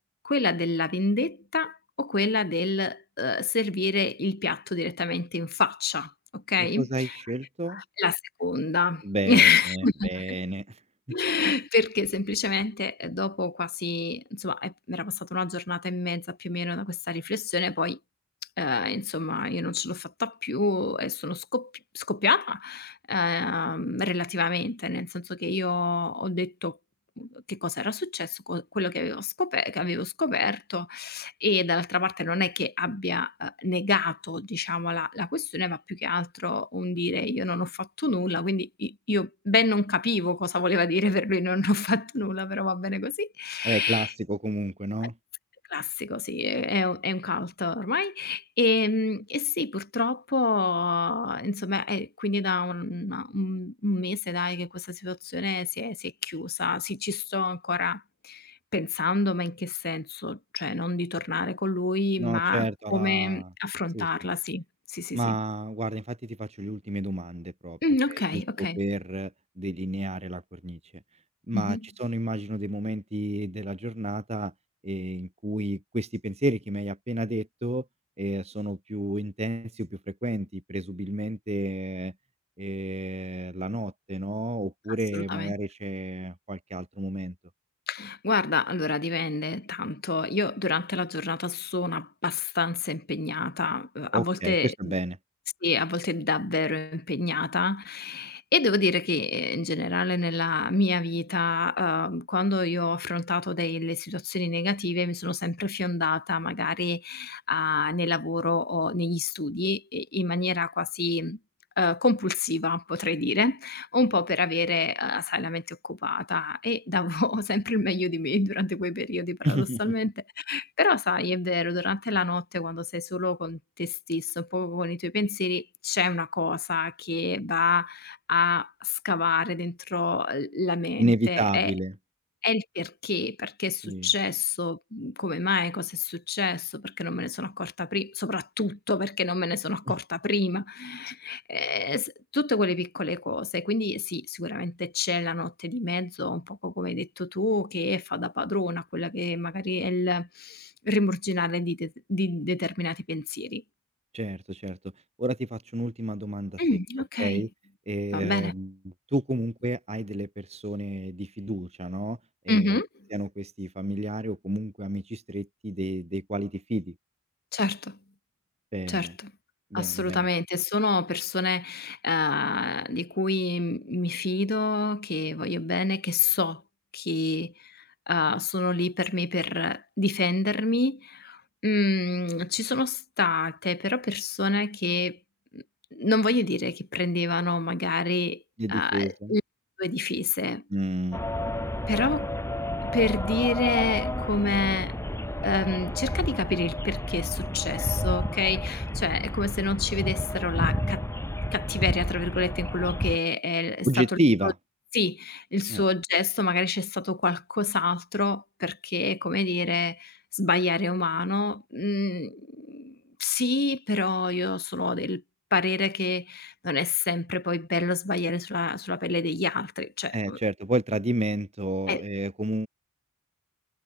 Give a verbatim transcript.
Quella della vendetta o quella del, uhm, servire il piatto direttamente in faccia, E okay? cosa hai scelto? La seconda. Bene, bene. Perché semplicemente, ehm, dopo quasi insomma, e era passata una giornata e mezza più o meno da questa riflessione, poi, ehm, insomma io non ce l'ho fatta più e sono scoppi scoppiata, ehm, relativamente, nel senso che io ho detto, mhmm, che cosa era successo, co quello che avevo scope che avevo scoperto e dall'altra parte non è che abbia, uhm, negato diciamo la la questione, ma più che altro un dire: "Io non ho fatto nulla", quindi i io ben non capivo cosa voleva dire per lui "non ho fatto nulla", però va bene così. Eh, classico comunque, no? Classico sì, è è un è un cult ormai. Ehm, e sì purtroppo insomma è quindi da un un un mese dai che questa situazione si è si è chiusa. Sì, ci sto ancora pensando, ma in che senso? Cioè non di tornare con lui, No ma certo, come a sì, sì. affrontarla, sì. Sì, sì, sì. Ma guarda infatti ti faccio le ultime domande proprio, Mh, cioè okay, giusto okay. per delineare la cornice. Ma Mh-mh. ci sono immagino dei momenti della giornata, ehm, in cui questi pensieri che mi hai appena detto, ehm, sono più intensi o più frequenti, presumibilmente, ehm, la notte, no, oppure Assolutamen magari c'è qualche altro momento? Guarda, allora dipende tanto. Io durante la giornata sono abbastanza impegnata, uhm, a Okay, volte questo è bene. sì, a volte davvero impegnata e devo dire che, ehm, in generale nella mia vita, uhm, quando io ho affrontato delle situazioni negative mi sono sempre fiondata magari a nel lavoro o negli studi i in maniera quasi, uhm, compulsiva potrei dire, un po' per avere, uhm, sai la mente occupata e davo sempre il meglio di me durante quei periodi paradossalmente. Però sai, è vero, durante la notte quando sei solo con te stesso, un po' con i tuoi pensieri, c'è una cosa che va a scavare dentro l la mente, è Inevitabile. è il perché, perché è Sì. successo, mhmm, come mai, cosa è successo, perché non me ne sono accorta pri soprattutto perché non me ne sono accorta prima. Ehm, s tutte quelle piccole cose. Quindi sì, sicuramente c'è la notte di mezzo, un poco come hai detto tu, che fa da padrona, quella che magari è il rimuginare di det di determinati pensieri. Certo, certo. Ora ti faccio un'ultima domanda Mh, secca, okay, okay, va bene. ehm, tu comunque hai delle persone di fiducia, no, ehm, Mh-mh. siano questi familiari o comunque amici stretti de dei quali ti fidi? Certo, Bene, certo, bene, bene. assolutamente. Sono persone, uhm, di cui m mi fido, che voglio bene, che so che, uhm, sono lì per me per difendermi. Mhmm, ci sono state però persone che, mhmm, non voglio dire che prendevano magari, Le uhm, difese? le tue difese Mh. però per dire come, ehm: "Cerca di capire il perché è successo", okay, cioè è come se non ci vedessero la ca "cattiveria" tra virgolette in quello che è è stato il suo Oggettiva. sì, il Eh. suo gesto, magari c'è stato qualcos'altro perché, come dire, sbagliare è umano. Mhmm, sì, però io sono del parere che non è sempre poi bello sbagliare sulla sulla pelle degli altri, cioè, Eh, mhmm certo, poi il tradimento Eh è comu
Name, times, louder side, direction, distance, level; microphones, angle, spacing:
voice 1, 0.2-7.2 7.7-10.3 11.1-18.0 18.6-26.8 27.2-44.1 45.7-64.6 64.9-65.4 67.8-68.8 71.5-71.8 85.1-85.5 87.9-94.9 95.6-111.4 111.8-131.7 132.4-153.6 156.6-157.4 158.1-158.5 162.5-162.9 167.5-168.0 168.9-169.3 169.7-176.6 176.9-185.2 185.5-185.6 185.9-188.4 188.7-189.4 189.8-190.6 191.9-192.3 192.8-195.0 195.4-201.0 201.5-204.1 204.4-204.5 204.9-212.9 213.2-215.2 215.5-220.4 221.9-222.0, left 3 dB, 50° left, 2.6 m, -27 dB
voice 2, 6.6-7.8 9.0-10.8 43.6-45.1 62.2-63.5 63.9-64.1 65.1-67.8 68.1-69.3 69.6-70.8 71.5-74.5 74.8-77.8 78.2-82.1 82.6-87.4 94.1-95.2 119.4-119.9 131.0-131.9 133.8-134.1 154.1-154.8 155.2-156.6 157.2-157.5 157.9-158.7 159.1-162.2 162.4-162.8 163.1-167.0 168.7-169.1 169.7-170.3 188.6-189.3 190.7-191.2 203.8-204.5 205.7-205.8 220.1-222.7, right 1 dB, 30° right, 7.0 m, -30 dB
sound 1, 191.1-203.2, left 1 dB, 15° left, 5.0 m, -31 dB
head